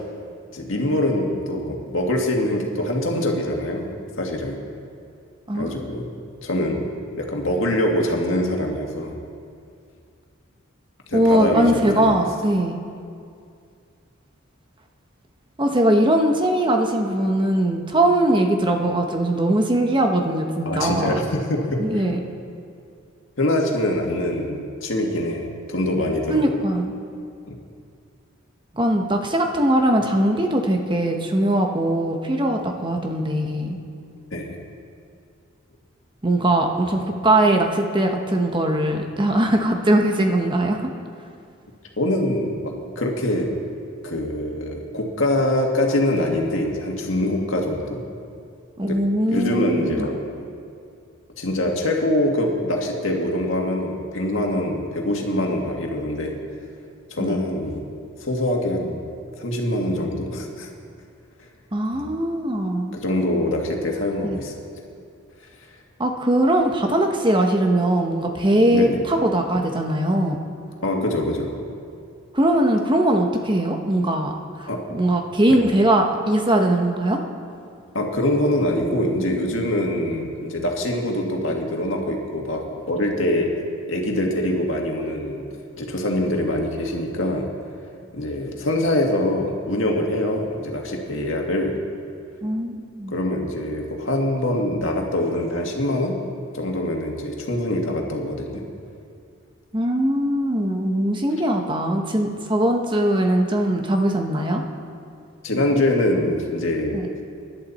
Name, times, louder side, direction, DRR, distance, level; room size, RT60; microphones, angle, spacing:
voice 1, 0.5-3.9 4.2-4.6 5.5-6.1 6.4-6.9 7.2-9.1 11.1-12.1 20.6-22.0 23.4-26.5 34.3-34.6 42.0-43.6 44.0-48.0 48.8-49.0 49.3-50.1 51.4-56.4 57.1-57.8 58.2-59.0 59.4-60.7 61.9-62.1 62.9-64.5 68.7-69.0 70.8-71.5 74.7-74.8 75.5-75.6 77.9-83.6 83.9-85.4 85.8-87.5 88.1-91.8 93.1-96.2 96.5-98.6 105.4-107.2, left 1 dB, 70° left, 0 dB, 2.1 m, -24 dB
voice 2, 5.5-5.8 11.1-12.8 15.6-21.2 21.8-22.2 26.3-26.9 28.8-33.8 36.2-40.9 48.8-50.1 57.2-57.4 61.7-62.9 64.2-64.4 66.0-70.4 72.3-74.3 74.6-77.2 92.4-93.2 99.7-104.6 106.9-107.1, right 1 dB, 25° right, 3 dB, 1.0 m, -21 dB
24.5 x 11.0 x 4.2 m, 2.3 s
head